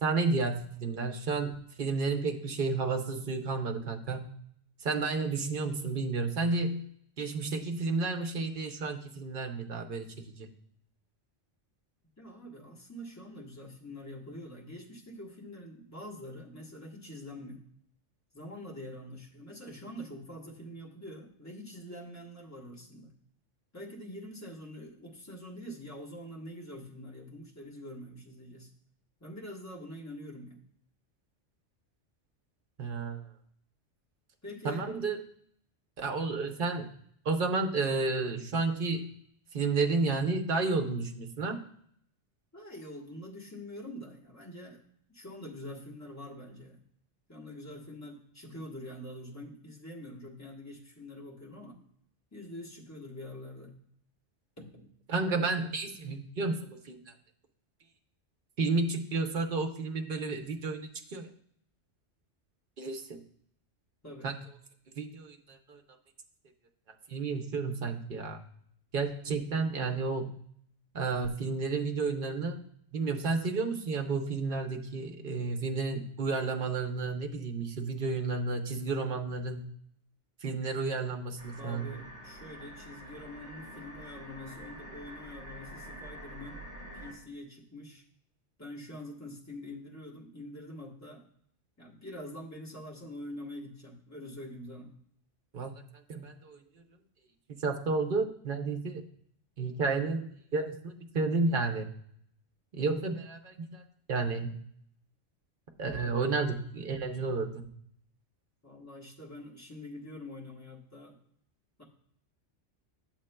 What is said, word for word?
Sana neydi ya filmler? Şu an filmlerin pek bir şey havası suyu kalmadı kanka. Sen de aynı düşünüyor musun bilmiyorum. Sence geçmişteki filmler mi şeydi, şu anki filmler mi daha böyle çekici? Ya abi aslında şu anda güzel filmler yapılıyor da geçmişteki o filmlerin bazıları mesela hiç izlenmiyor. Zamanla değeri anlaşılıyor. Mesela şu anda çok fazla film yapılıyor ve hiç izlenmeyenler var arasında. Belki de yirmi sene sonra, otuz sene sonra diyeceğiz ki ya o zamanlar ne güzel filmler yapılmış da biz görmemişiz diyeceğiz. Ben biraz daha buna inanıyorum ya. Ha. Peki Tamamdır. Ya o, sen o zaman e, şu anki filmlerin yani daha iyi olduğunu düşünüyorsun ha? daha iyi olduğunu da düşünmüyorum da ya bence şu anda güzel filmler var bence. Şu anda güzel filmler çıkıyordur yani daha doğrusu ben izleyemiyorum çok genelde geçmiş filmlere bakıyorum ama yüzde yüz çıkıyordur bir yerlerde. Kanka ben neyi seviyorum biliyor musun bu filmlerde? Filmi çıkıyor sonra da o filmin böyle video oyunu çıkıyor ya, bilirsin. Tabii. Kanka o video oyunlarını oynamayı çok seviyorum. Yani filmi yaşıyorum sanki ya. Gerçekten yani o e, filmlerin video oyunlarını bilmiyorum. Sen seviyor musun ya bu filmlerdeki e, filmlerin uyarlamalarını ne bileyim işte video oyunlarını, çizgi romanların filmlere uyarlanmasını falan. Abi şöyle çizgi romanın film uyarlaması, onda oyun uyarlaması Spider-Man P C'ye çıkmış. Ben şu an zaten Steam'de indiriyordum. İndirdim hatta. Ya birazdan beni salarsan oynamaya gideceğim. Öyle söyleyeyim sana. Vallahi kanka ben de oynuyorum. üç hafta oldu. Neredeyse hikayenin yarısını bitirdim yani. Yoksa beraber giderdik yani. E, oynardık. Eğlenceli olurdu. Vallahi işte ben şimdi gidiyorum oynamaya hatta.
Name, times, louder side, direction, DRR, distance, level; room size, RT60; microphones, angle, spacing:
voice 1, 0.0-4.3 4.8-6.9 7.2-10.5 32.8-33.2 34.6-35.2 36.0-36.9 37.2-39.1 39.5-41.6 55.1-57.0 58.6-61.3 62.8-63.2 64.2-64.3 65.0-65.8 67.1-68.4 68.9-70.2 70.9-72.6 72.9-79.7 80.4-81.9 95.5-95.7 96.1-96.6 97.5-99.0 99.6-101.9 102.7-103.8 104.1-104.5 105.8-107.7, right 3 dB, 50° right, 3 dB, 0.9 m, -31 dB
voice 2, 12.2-17.6 18.3-23.1 23.7-28.7 29.2-30.6 34.4-34.9 42.5-44.8 45.1-46.8 47.3-51.8 52.3-53.7 54.6-54.9 64.0-64.3 81.6-86.6 86.9-88.0 88.6-91.2 91.8-94.9 105.9-106.4 108.6-111.2 111.8-111.9, left 1 dB, 15° left, -2 dB, 1.1 m, -45 dB
sound 1, 81.4-87.1, right 1 dB, 60° left, 3.1 m, -47 dB
12.0 x 7.3 x 2.2 m, 0.67 s
omnidirectional pair, 1.2 m